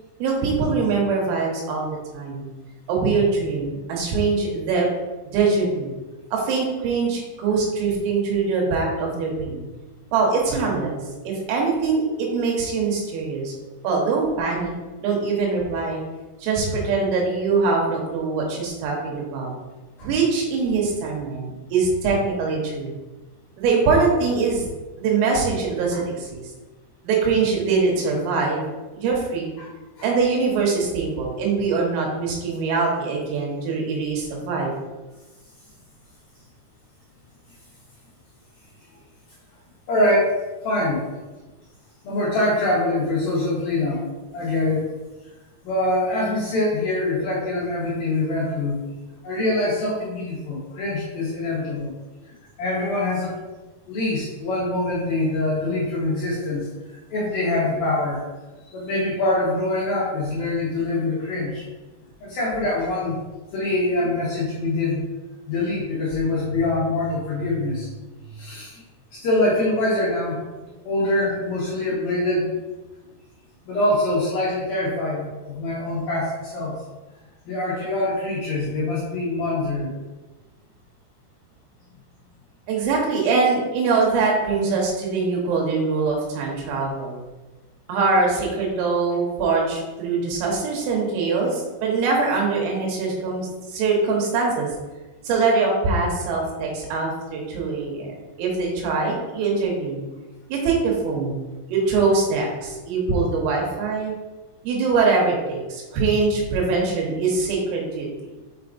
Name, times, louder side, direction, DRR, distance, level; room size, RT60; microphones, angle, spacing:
voice 1, 0.2-2.5 2.9-4.9 5.3-6.0 6.3-9.6 10.1-13.5 13.8-14.7 15.0-16.0 16.4-19.5 20.0-22.9 23.6-24.7 25.0-26.4 27.0-28.6 28.9-29.5 30.0-34.7 82.7-87.2 87.9-94.7 95.3-100.0 100.5-101.4 101.7-104.1 104.6-108.1, right 4 dB, 85° right, -1 dB, 3.9 m, -23 dB
voice 2, 39.9-40.4 40.6-41.0 42.0-44.0 44.3-45.0 45.6-48.8 49.2-51.9 52.6-53.4 53.9-56.7 57.1-58.2 58.7-61.6 62.2-63.2 63.5-65.0 65.5-67.9 68.2-68.8 69.1-70.4 70.8-72.5 73.7-76.8 77.5-79.9, left 2 dB, 70° left, -7 dB, 2.4 m, -24 dB
6.6 x 5.9 x 2.6 m, 1.2 s
omnidirectional pair, 5.7 m